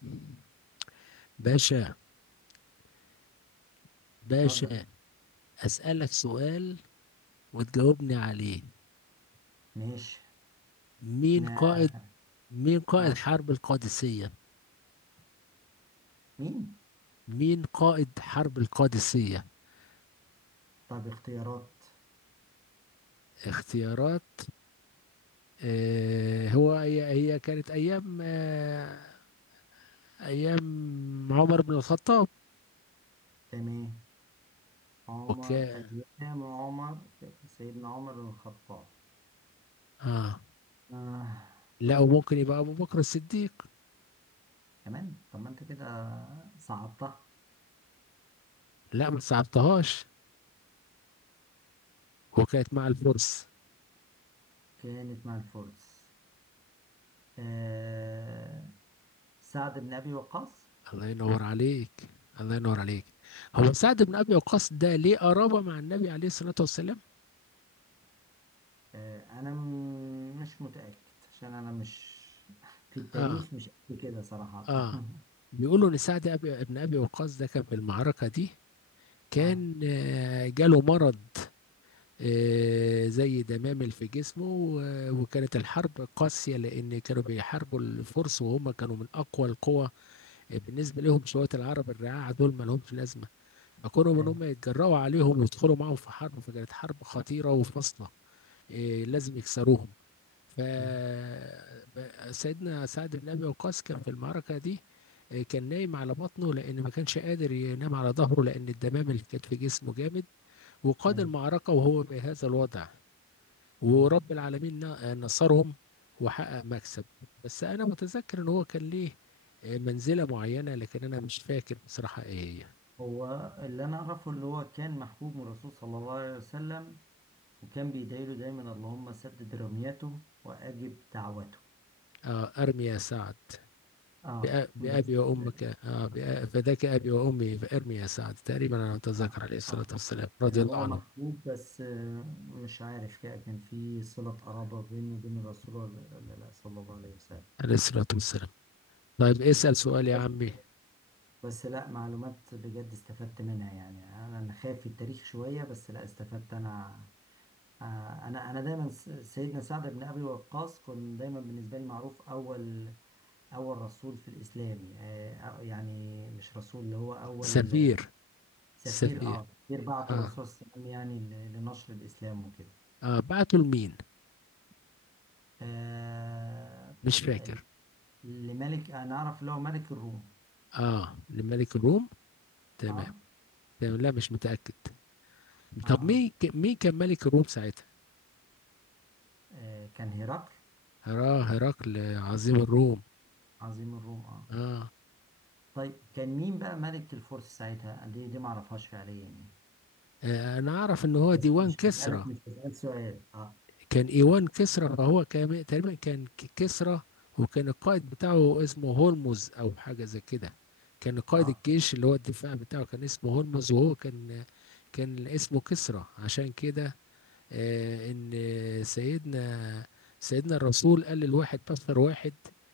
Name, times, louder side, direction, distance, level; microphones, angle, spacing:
voice 1, 0.0-0.4 1.4-1.9 4.3-4.8 5.6-6.8 7.5-8.6 11.0-11.9 12.5-14.3 17.3-19.4 23.4-24.2 25.6-29.1 30.2-32.3 35.5-35.9 40.0-40.4 41.8-43.5 48.9-50.0 52.3-53.4 60.9-61.9 62.4-67.0 73.1-73.4 74.7-75.0 75.5-78.5 79.3-81.5 82.2-89.9 90.5-93.3 93.9-98.1 98.7-99.9 100.6-104.8 105.3-110.3 110.6-112.9 113.8-115.8 116.2-117.0 117.4-119.1 119.6-122.7 132.2-133.6 134.4-141.0 147.6-148.5 149.2-150.5 167.4-168.1 168.9-169.4 170.1-170.3 173.0-174.0 177.0-177.5 180.7-182.1 182.8-183.1 183.8-184.6 184.8-184.9 185.7-187.7 191.0-193.0 194.5-194.9 200.2-202.2 203.9-207.0 207.4-210.5 211.0-214.4 214.9-216.9 217.5-219.9 220.2-222.3, left 5 dB, 65° left, 0.5 m, -28 dB
voice 2, 4.4-4.7 9.7-10.3 11.4-12.0 13.0-13.2 16.4-16.8 20.9-21.9 33.5-34.0 35.1-38.9 40.9-41.6 44.8-47.2 54.8-56.0 57.4-58.8 59.4-60.6 68.9-75.2 79.4-79.6 94.2-94.4 100.7-101.0 111.1-111.3 113.9-114.3 123.0-127.0 127.6-131.6 134.2-134.5 134.8-135.1 135.3-135.6 139.2-139.4 139.7-139.9 140.4-147.5 150.1-150.5 151.4-157.4 157.8-163.0 163.5-168.1 168.8-172.7 175.6-177.0 177.3-177.6 178.2-180.3 182.9-183.2 185.8-186.2 189.5-190.6 193.6-194.5 195.7-199.5 201.3-203.6 211.3-211.5, right 1 dB, 15° right, 1.0 m, -40 dB
head